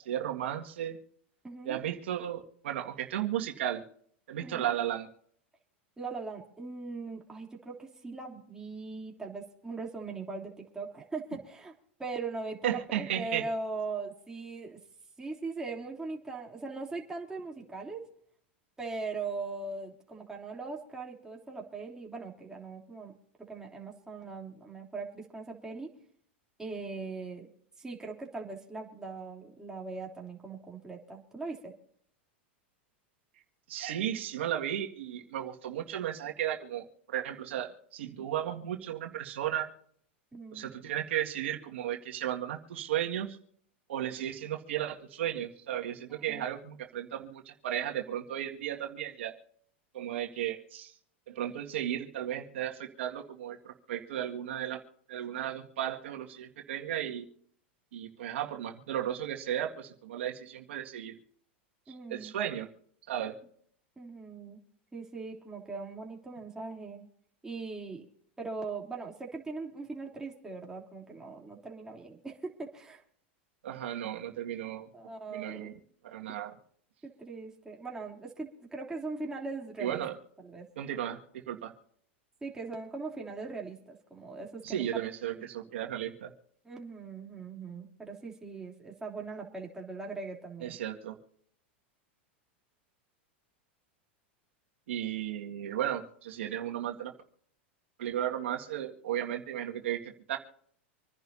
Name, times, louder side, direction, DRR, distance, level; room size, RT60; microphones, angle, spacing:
voice 1, 0.1-1.0 1.6-3.8 4.3-5.1 12.6-13.4 33.7-39.7 40.5-43.4 43.9-49.4 49.9-50.9 51.3-54.8 55.1-57.3 57.9-61.2 62.1-62.7 63.1-63.4 73.6-74.9 75.3-75.7 76.0-76.5 79.8-80.1 80.8-81.2 81.5-81.7 84.6-86.3 90.6-91.2 94.9-97.1 98.0-100.0 100.3-100.4, right 11 dB, 80° right, 1 dB, 2.0 m, -34 dB
voice 2, 1.4-1.8 4.4-4.8 6.0-11.7 12.0-14.8 15.2-18.0 18.8-23.1 23.5-25.9 26.6-27.5 27.8-31.7 40.3-40.7 46.1-46.5 61.9-62.4 64.0-64.6 64.9-67.0 67.4-68.1 68.4-73.0 74.9-75.8 77.0-80.0 80.4-80.6 82.4-85.0 85.3-85.5 86.6-90.7, right 3 dB, 10° right, -1 dB, 3.3 m, -40 dB
27.0 x 10.5 x 2.8 m, 0.62 s
hypercardioid pair, 110°, 6 cm